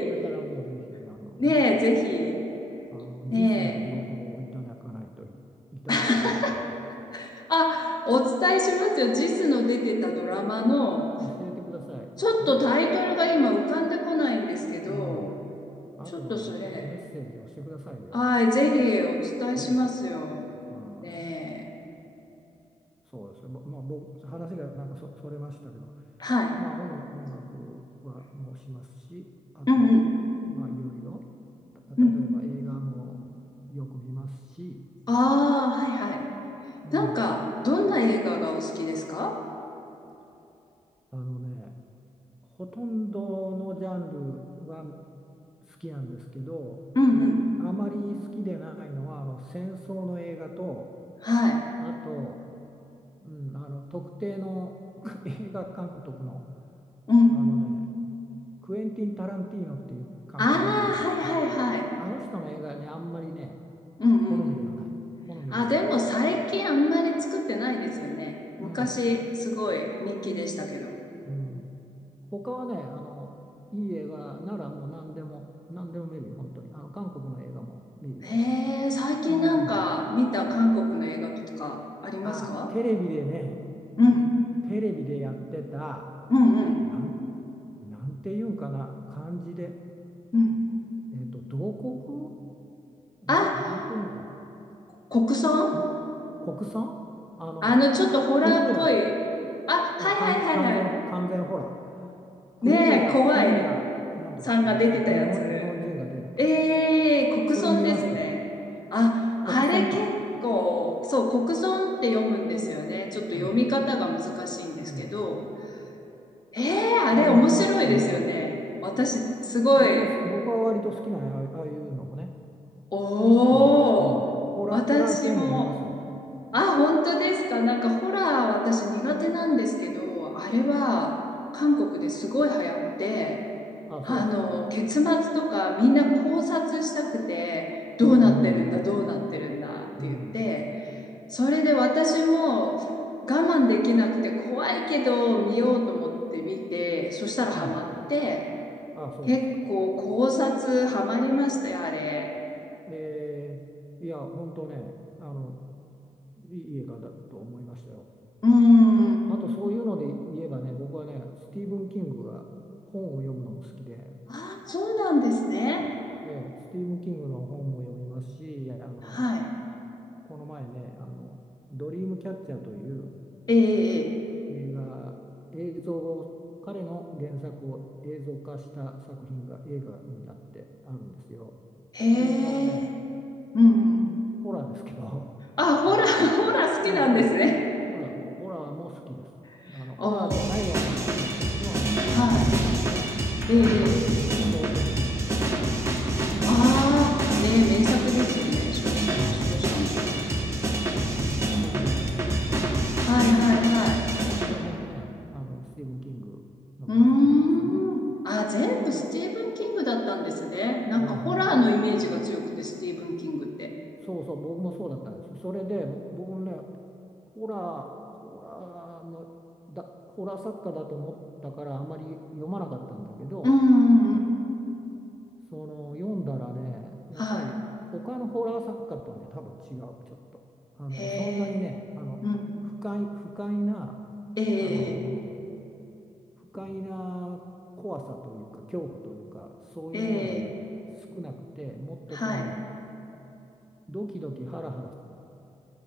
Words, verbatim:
ねえ、ぜひ。ねえ。いただかないと。あ、お伝えしますよ。ジスの出てたドラマの、ちょっとタイトルが今浮かんでこないんですけど、ちょっとそれ、メッセージをしてくださいよ。はい、ぜひお伝えしますよ。ねえ。そうですね。まあ、僕、話がなんかそ、それましたけど、はい。まあ、音楽はもしますし、あと、うんうん、まあ、いろいろ、例えば映画もよく見ますし。ああ、はいはい。なんか、どんな映画がお好きですか？あのね、ほとんどのジャンルは好きなんですけど、うんうん、あまり好きでないのはあの戦争の映画と、はい、あと、うん、あの特定の映画監督の、うん、あのね、クエンティン・タランティーノっていう監督、ああ、はいはいはい、あの人の映画にあんまりね、好みがない。あ、でも最近あんまり作ってないですよね。昔すごい人気でしたけど。うん、他はね、あのいい映画ならもう何でも何でも見るよ、本当に。あの韓国の映画も見る。へえ、最近なんか見た韓国の映画とかありますか？テレビでね、うん、テレビでやってた、うんうん、なん、なんていうんかな、漢字で、うん、えっと同国？あ、国産？国産？あの、あのちょっとホラーっぽい。あ、はいはいはいはい。完全ホラー。ねえ、怖いさんが出てたやつ。ええー、国村ですね。あ、あれ結構、そう、国村って読むんですよね。ちょっと読み方が難しいんですけど。ええー、あれ面白いですよね。私、すごい。僕は割と好きなの、ああいうのもね。おお、私も。あ、本当ですか。なんかホラー私苦手なんですけど、あれは韓国ですごい流行って、あの結末とかみんな考察したくて、どうなってるんだどうなってるんだって言って、それで私も我慢できなくて怖いけど見ようと思って見て、そしたらハマって、結構考察ハマりましたよ、あれ。えー、いや本当ね、あのいい映画だと思いましたよ。うん。あとそういうので言えばね、僕はね、スティーブン・キングが本を読むのも好きで。あ、そうなんですね。ええ、スティーブン・キングの本も読みますし、あの、はい、この前ね、あのドリームキャッチャーという映画、映像を彼の原作を映像化した作品が映画になってあるんですよ。へえ。うん。ホラーですけど。あ、ホラー、ホラー好きなんですね。ホラー、ホラーも好きです。あのホラーじゃないのははい。ええ。ああ、ね、名作ですよね。はいはいはい。あのスティーブン・キングの。うーん。あ、全部スティーブン・キングだったんですね。なんかホラーのイメージが強くて、スティーブン・キングって。そうそう、僕もそうだったんです。それで僕もね、ホラー、ホラーのだホラー作家だと思ったからあまり読まなかったんだけど、うん、その読んだらね、はい、他のホラー作家とはね、多分違う、ちょっとあのそんなにね、あの、うん、不快不快な、えー、不快な怖さというか恐怖というかそういうのが、ね、えー、少なくて、もっと、はい、ドキドキハラハラ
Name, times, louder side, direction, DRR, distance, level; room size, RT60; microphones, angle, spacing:
voice 1, 0.0-1.7 2.9-5.3 5.7-6.4 11.2-12.6 14.9-15.4 16.0-18.2 19.6-19.8 20.7-21.3 23.1-25.9 26.6-29.9 30.4-31.3 31.9-33.2 33.7-34.8 36.8-37.2 41.1-41.7 42.6-45.0 45.7-47.3 47.6-50.9 51.8-52.4 53.2-56.5 57.3-57.9 58.6-61.4 62.0-63.6 64.3-65.0 65.2-65.8 68.6-69.0 71.2-71.7 72.3-73.4 73.7-78.4 79.3-79.8 82.2-83.6 84.6-86.1 86.9-87.2 87.8-89.8 91.1-92.4 93.2-94.4 95.7-95.9 96.4-97.0 97.4-97.7 98.4-98.9 100.0-101.8 102.6-103.9 104.2-106.5 107.5-108.3 109.5-110.0 113.3-113.6 114.8-115.2 117.1-118.3 119.8-122.3 123.5-123.7 124.0-124.3 124.5-126.0 133.9-134.5 138.0-138.9 139.9-140.5 147.5-147.8 148.9-149.4 152.9-153.7 154.0-155.6 156.4-158.1 159.3-162.4 162.9-164.1 166.2-169.3 170.3-171.4 171.7-173.2 174.5-175.2 175.5-176.3 176.6-181.5 182.1-182.9 184.4-185.3 185.8-186.3 186.8-187.4 187.9-189.3 189.6-193.1 193.5-195.7 198.9-199.6 200.0-200.7 201.5-202.8 204.5-206.4 206.8-207.9 208.9-209.1 210.9-211.6 214.0-216.7 217.4-217.9 218.2-219.3 219.7-219.9 220.2-223.5 225.5-227.6 227.9-230.0 230.3-230.4 230.8-232.2 232.6-234.0 234.6-235.4 236.5-237.5 237.8-240.5 241.0-242.6 243.9-244.9, right 1 dB, 5° right, 3 dB, 0.3 m, -35 dB
voice 2, 1.4-2.3 3.3-3.8 5.9-6.6 7.1-11.1 12.2-15.3 16.1-16.9 18.1-20.5 21.0-21.7 26.2-26.6 29.7-30.1 32.0-32.2 35.1-36.3 36.9-39.4 47.0-47.4 51.2-51.7 57.1-57.4 60.4-61.9 64.0-64.6 65.5-70.9 78.2-82.7 84.0-84.3 86.3-86.8 90.3-90.6 93.3-93.7 95.1-95.8 97.6-99.1 99.7-100.8 102.6-103.6 104.4-105.7 106.4-108.3 108.9-110.1 110.4-115.4 116.5-118.5 118.8-120.1 122.9-124.2 124.7-125.7 126.5-131.2 131.5-133.4 134.1-140.9 141.3-142.9 143.2-148.5 149.3-152.3 158.4-159.2 164.3-165.9 169.0-169.5 173.5-174.1 181.9-182.9 183.5-184.0 185.6-187.6 189.7-190.5 192.1-192.5 193.5-194.0 196.5-200.2 203.0-204.1 206.9-213.7 223.4-224.3 227.2-227.5 230.9-231.5 232.2-232.5 234.4-235.0 239.9-240.5 242.1-242.5, left 1 dB, 30° left, 4 dB, 0.7 m, -23 dB
sound 1, 190.3-204.5, right 1 dB, 20° right, 0.8 m, -26 dB
13.5 x 5.5 x 2.5 m, 2.8 s
cardioid pair, 75°, 13 cm